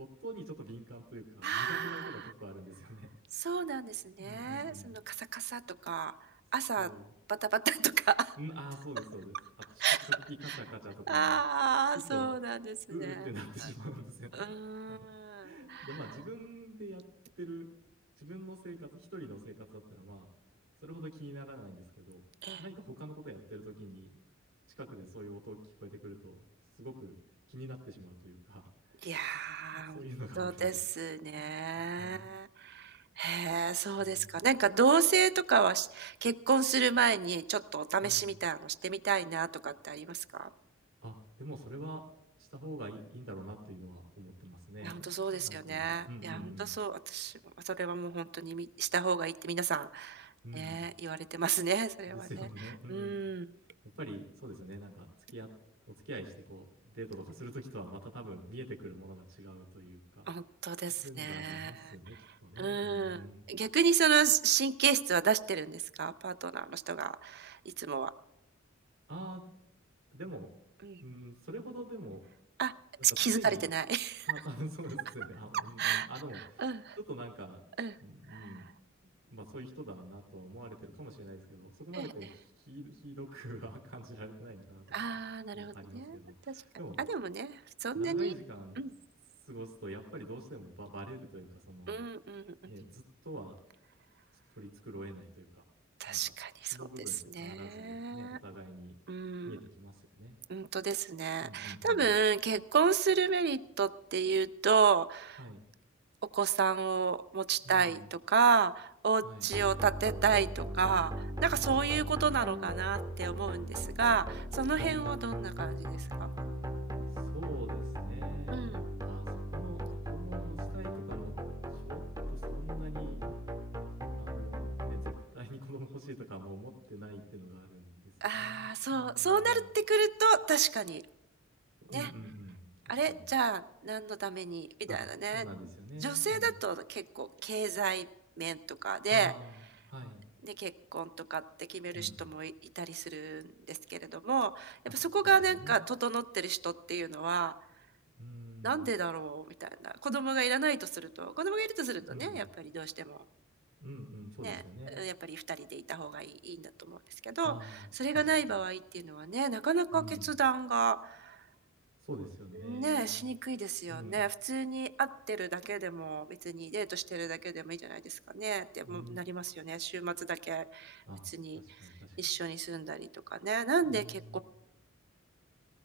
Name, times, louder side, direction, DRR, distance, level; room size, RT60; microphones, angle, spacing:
voice 1, 0.0-3.1 4.2-5.0 6.8-7.1 8.4-9.3 9.7-11.3 12.1-12.3 12.9-14.4 14.8-15.0 15.4-17.0 17.4-17.6 18.2-20.3 20.8-22.2 22.5-24.2 24.8-26.4 26.8-27.1 27.5-29.0 29.7-30.8 31.7-32.3 34.0-34.4 38.0-38.3 41.0-42.0 42.4-46.8 50.4-50.9 52.1-53.2 54.0-55.5 55.9-60.3 61.0-63.4 69.1-69.4 70.1-70.5 71.0-72.2 73.1-73.6 74.3-77.6 78.0-78.7 79.3-85.1 85.5-87.0 87.9-88.8 89.4-92.0 92.7-93.5 94.6-95.6 96.1-96.3 96.7-99.0 99.4-100.4 101.4-102.0 105.4-105.6 107.6-108.1 109.2-109.5 111.5-112.1 114.7-115.2 117.1-118.8 119.0-121.3 121.7-122.0 122.3-123.4 124.2-129.7 131.9-133.2 134.9-135.0 135.3-136.6 139.1-139.6 139.9-140.3 141.9-142.3 145.2-145.8 148.2-148.9 152.0-152.4 153.8-155.0 157.4-158.3 159.9-160.4 162.0-163.2 163.9-164.2 168.8-169.2 171.1-171.2 171.5-172.2 173.9-174.4, right 1 dB, 85° right, 3 dB, 3.1 m, -46 dB
voice 2, 1.4-2.2 3.4-6.1 6.5-6.9 7.3-8.4 9.8-10.1 10.4-10.6 11.1-13.3 14.4-16.0 22.4-22.6 29.0-30.0 30.4-40.5 44.8-47.3 47.6-52.5 52.9-53.5 60.3-61.9 62.6-68.1 70.8-71.0 72.6-72.7 73.0-74.3 75.8-76.1 76.6-77.0 77.8-77.9 78.3-78.5 81.9-82.1 84.9-86.2 86.5-86.6 87.1-88.3 88.8-88.9 91.9-92.5 96.0-96.8 97.3-98.4 99.1-99.6 100.5-105.4 106.3-116.3 118.5-118.8 128.2-131.0 131.9-132.1 132.9-135.5 136.0-138.1 138.4-138.6 138.8-139.3 140.4-141.4 141.7-147.5 148.6-153.2 154.4-157.0 157.2-157.5 158.0-161.4 162.6-171.0 171.3-171.6 172.2-174.4, right 6 dB, 55° right, 15 dB, 0.6 m, -32 dB
sound 1, 109.5-125.1, equal, 20° right, 2.1 m, -38 dB
18.5 x 18.0 x 2.3 m, 0.85 s
head